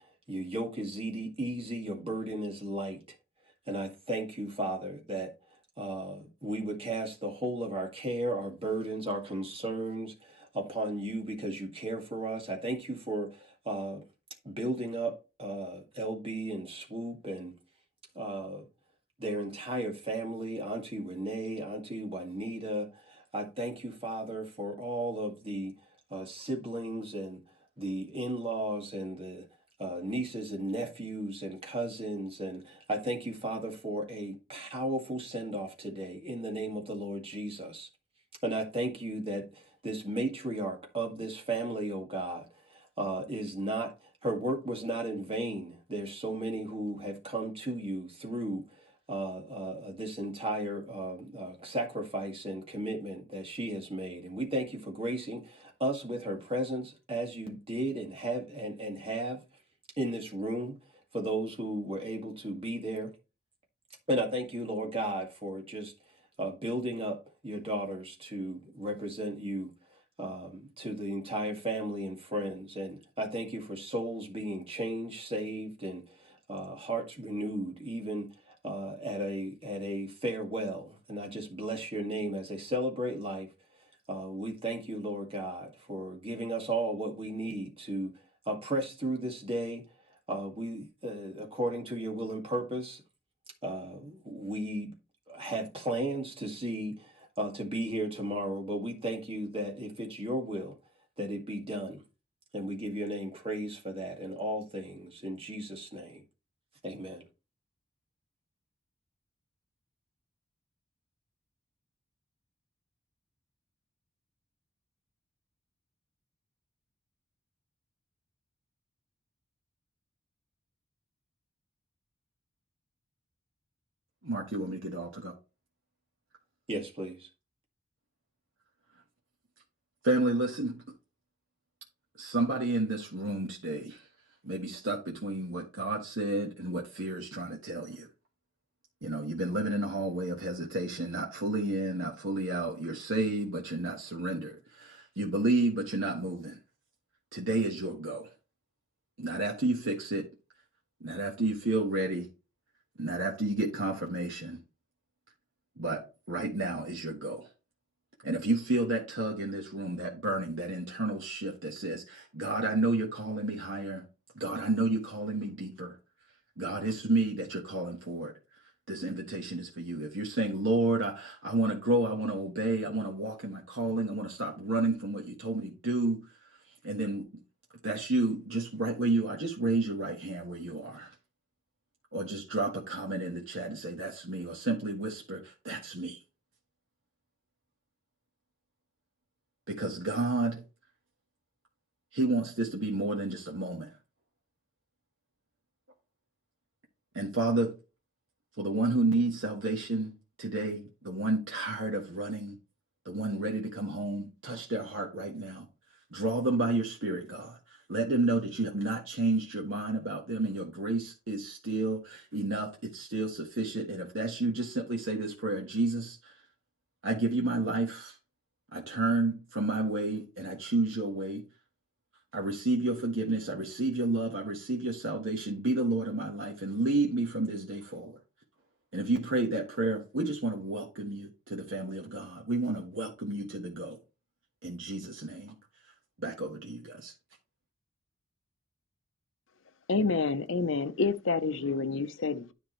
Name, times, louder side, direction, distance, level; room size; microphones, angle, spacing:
voice 1, 0.0-3.0 3.7-5.3 5.8-14.0 14.4-17.5 18.2-18.7 19.2-25.7 26.1-27.4 27.8-29.5 29.8-37.9 38.4-43.9 44.2-59.4 60.0-60.8 61.1-63.1 64.1-65.9 66.4-83.5 84.1-88.1 88.5-89.9 90.3-93.0 93.6-94.9 95.3-100.8 101.2-102.0 102.5-106.2 106.8-107.3 126.7-127.3, right 1 dB, 30° right, 1.9 m, -35 dB
voice 2, 124.2-125.3 130.0-130.8 132.2-134.0 134.4-138.1 139.0-146.6 147.3-148.3 149.2-150.3 151.0-152.3 153.0-154.6 155.8-157.5 158.2-164.1 164.3-166.0 166.6-168.3 168.9-176.2 176.8-177.3 177.8-181.1 182.1-186.2 189.7-190.6 192.1-193.9 197.1-197.7 198.6-200.1 200.4-202.6 203.0-205.7 206.1-207.6 207.9-216.3 217.0-218.1 218.7-221.4 222.3-228.2 228.9-234.0 234.6-235.5 236.2-237.1, right 2 dB, 80° right, 1.4 m, -31 dB
voice 3, 239.9-242.5, left 4 dB, 75° left, 0.7 m, -28 dB
10.0 x 5.3 x 3.1 m
head